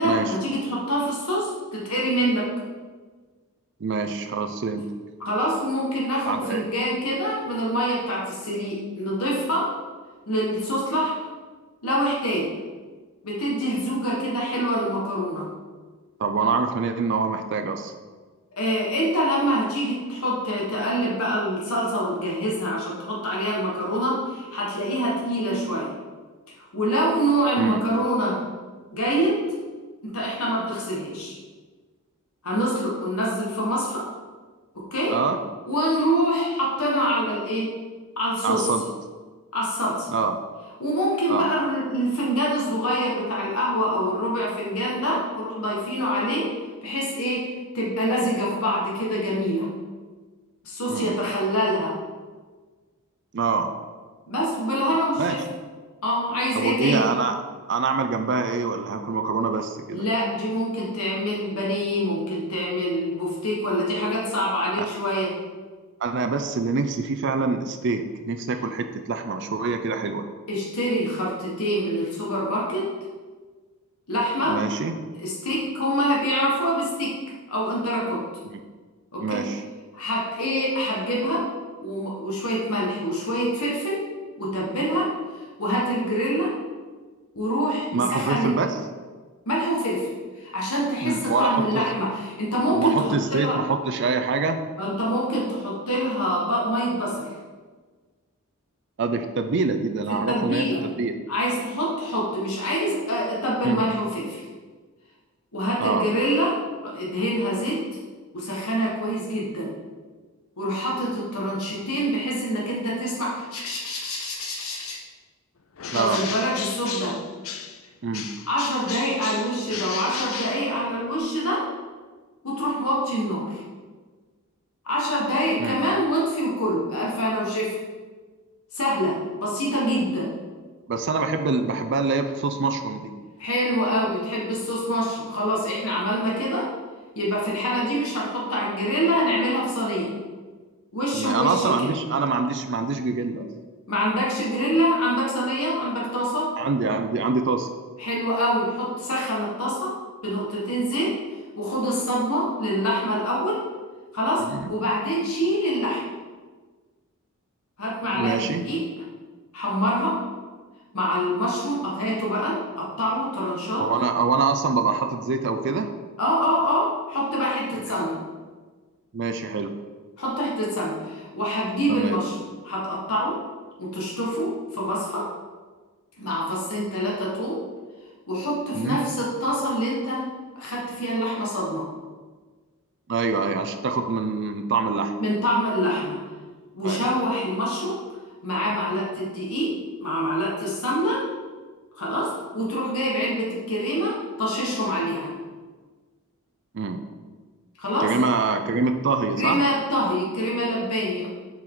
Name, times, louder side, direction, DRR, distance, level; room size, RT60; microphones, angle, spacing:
voice 1, 0.0-2.5 5.2-9.7 10.3-11.1 11.8-12.5 13.2-15.5 18.5-25.9 26.7-28.4 28.9-29.4 30.0-31.3 32.4-34.1 34.7-35.2 35.7-37.7 38.2-38.6 39.5-40.1 40.8-46.5 46.8-47.5 47.7-49.7 50.6-51.9 54.3-55.4 56.0-57.1 59.9-65.3 70.5-72.9 74.1-74.6 75.2-77.1 77.5-78.2 79.1-79.4 79.9-81.5 81.8-84.0 84.4-85.1 85.6-86.5 87.3-88.5 89.4-90.1 90.4-93.6 94.8-97.3 100.1-100.8 101.3-104.4 105.5-107.8 108.3-109.7 110.6-115.0 115.9-117.2 118.5-121.7 122.4-123.6 124.8-127.7 128.7-130.3 133.4-136.7 137.1-140.1 140.9-141.7 143.9-146.5 148.0-150.0 150.2-151.1 151.6-153.6 154.1-156.0 157.8-158.9 159.5-160.2 160.9-163.8 166.2-168.2 170.2-172.3 172.6-173.4 173.8-175.3 176.2-177.6 178.3-180.3 180.5-181.8 185.2-186.2 186.7-188.0 188.4-189.7 190.0-191.2 191.9-195.3 197.8-198.1 199.4-201.3, equal, 90° left, -4 dB, 1.6 m, -25 dB
voice 2, 3.8-4.9 6.3-6.7 16.2-17.9 27.6-27.8 35.1-35.4 38.4-38.8 40.1-40.4 41.3-41.5 50.9-51.1 53.3-53.7 55.2-55.4 56.5-57.4 57.7-60.1 64.7-64.9 66.0-70.2 74.5-74.9 79.2-79.6 87.9-88.7 91.0-91.8 92.7-94.6 99.0-101.1 103.6-103.9 105.8-106.1 115.9-116.2 118.0-118.3 125.6-125.8 130.9-133.1 141.1-143.5 146.6-147.7 154.4-154.7 158.1-158.6 163.8-165.9 167.7-167.8 169.1-169.7 171.9-172.2 178.7-179.0 183.1-185.1 186.8-187.0 196.7-197.0 198.0-199.6, right 4 dB, 55° right, 8 dB, 0.5 m, -25 dB
Bird, 115.8-117.8 118.1-121.2, left 8 dB, 65° left, 0.5 m, -34 dB
7.6 x 4.7 x 3.8 m, 1.4 s
head